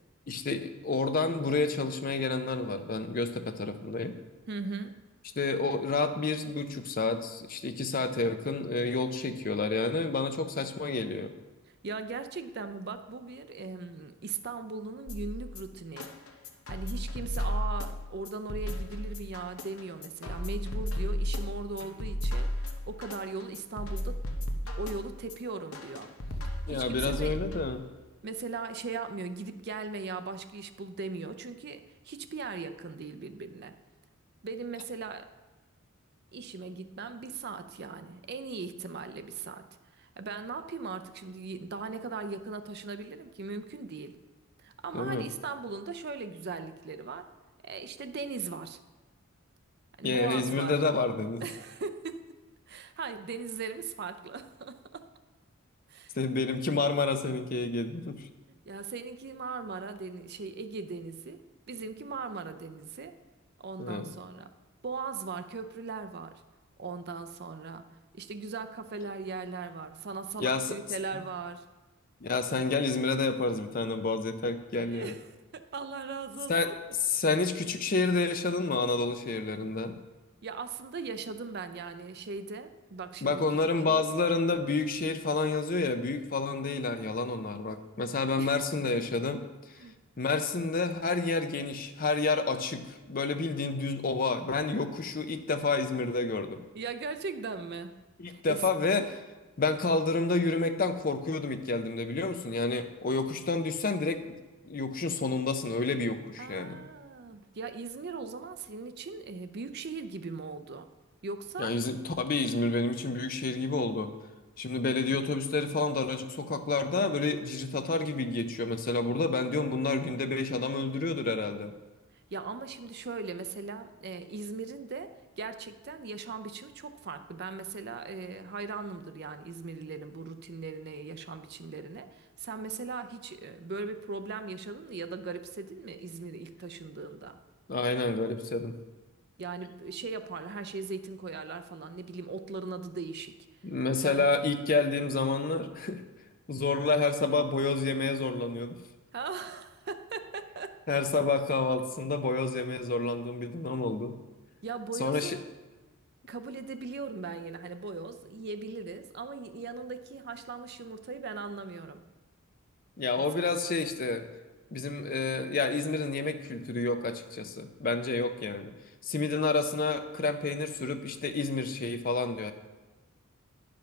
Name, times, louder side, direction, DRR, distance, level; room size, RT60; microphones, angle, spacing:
voice 1, 0.3-4.2 5.4-11.3 26.7-27.8 44.9-45.3 50.0-51.5 56.2-58.3 63.8-64.1 70.4-70.7 72.2-75.1 76.5-76.7 77.0-80.0 83.2-89.4 90.2-96.6 98.2-99.2 99.6-104.3 104.6-106.8 111.6-114.1 114.6-121.7 137.7-138.8 143.6-146.0 146.5-148.8 150.9-154.2 155.0-155.4 163.0-164.3 164.7-168.7 169.0-172.5, left 3 dB, 40° left, 9 dB, 0.6 m, -29 dB
voice 2, 4.5-5.0 11.8-16.1 16.7-24.3 24.8-26.1 26.4-27.4 28.2-33.7 34.4-35.3 36.3-39.7 40.0-44.2 44.6-47.3 47.6-48.8 50.0-50.8 51.4-52.2 52.7-55.1 55.9-56.2 58.7-61.4 61.7-63.1 63.6-64.5 64.8-66.4 66.8-71.6 74.9-75.2 75.5-76.7 80.4-84.0 88.4-88.5 89.8-90.0 96.7-97.9 98.3-98.6 106.4-110.9 111.2-111.7 122.3-137.4 139.4-143.3 144.0-144.3 149.1-150.7 154.6-155.4 156.3-162.0 163.4-163.5, right 4 dB, 50° right, 9 dB, 0.5 m, -39 dB
sound 1, 15.1-28.1, equal, 85° left, 0.9 m, -35 dB
10.5 x 5.1 x 5.9 m, 1.2 s
head